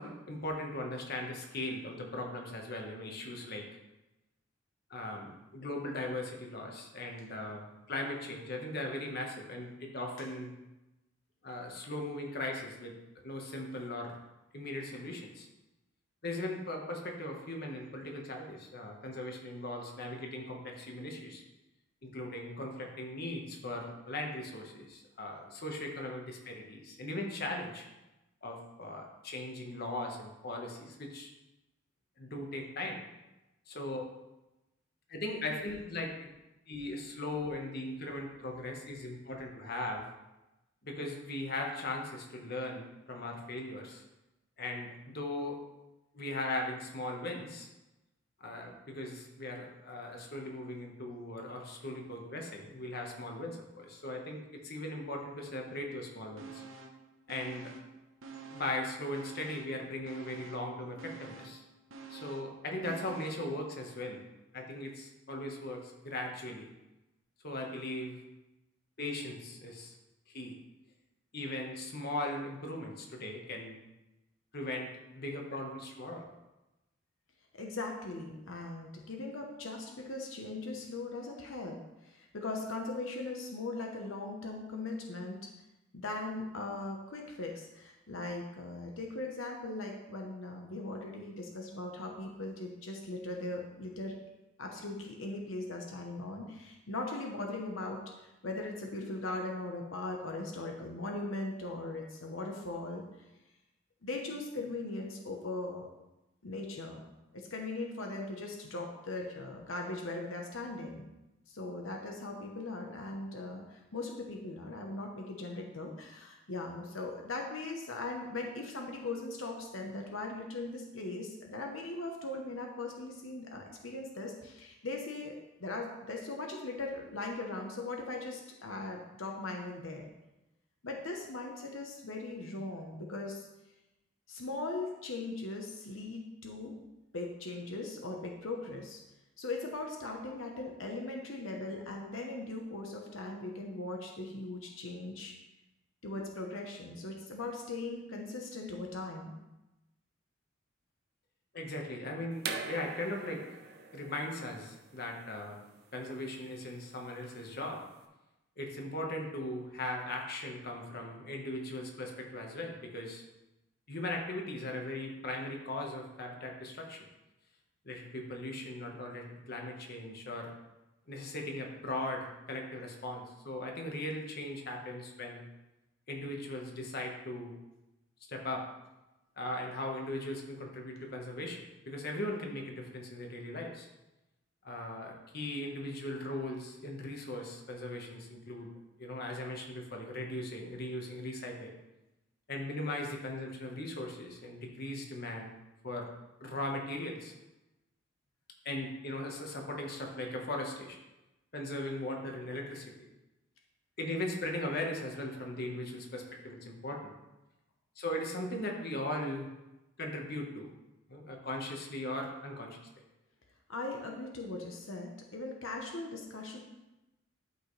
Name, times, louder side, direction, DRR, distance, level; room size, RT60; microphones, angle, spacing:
voice 1, 0.0-3.7 4.9-10.5 11.4-13.0 13.2-14.2 14.5-15.5 16.2-21.4 22.0-27.9 28.4-31.3 32.2-33.0 33.7-34.0 35.1-36.3 36.7-40.0 40.8-44.0 44.6-45.6 46.1-47.7 48.4-56.6 57.3-57.7 58.5-61.6 62.1-64.2 64.5-66.7 67.4-68.2 69.0-70.0 70.3-70.6 71.3-73.8 74.5-76.3 151.5-153.4 153.9-155.6 155.9-157.8 158.6-163.2 163.9-167.1 167.8-170.5 171.1-175.4 176.1-177.5 178.3-178.6 179.4-183.9 184.6-188.7 189.0-191.7 192.5-195.5 195.8-196.1 196.4-197.3 198.6-201.0 201.5-202.9 204.0-207.0 208.0-209.5 210.0-210.7 211.1-212.8, left 1 dB, 50° left, 1 dB, 1.4 m, -39 dB
sound 1, 56.4-57.0 57.3-58.9 59.1-63.5 63.9-64.0, right 4 dB, 90° right, 1.0 m, -48 dB
voice 2, 77.6-85.5 85.9-94.2 94.6-103.0 104.0-105.9 106.4-107.0 107.3-111.1 111.5-130.0 130.8-133.5 134.3-136.7 137.1-139.0 139.4-145.3 146.0-149.3 213.7-216.6, left 2 dB, 90° left, 2 dB, 1.0 m, -39 dB
sound 2, 152.4-158.0, right 4 dB, 55° right, 0.9 m, -44 dB
12.5 x 5.5 x 3.3 m, 0.98 s
head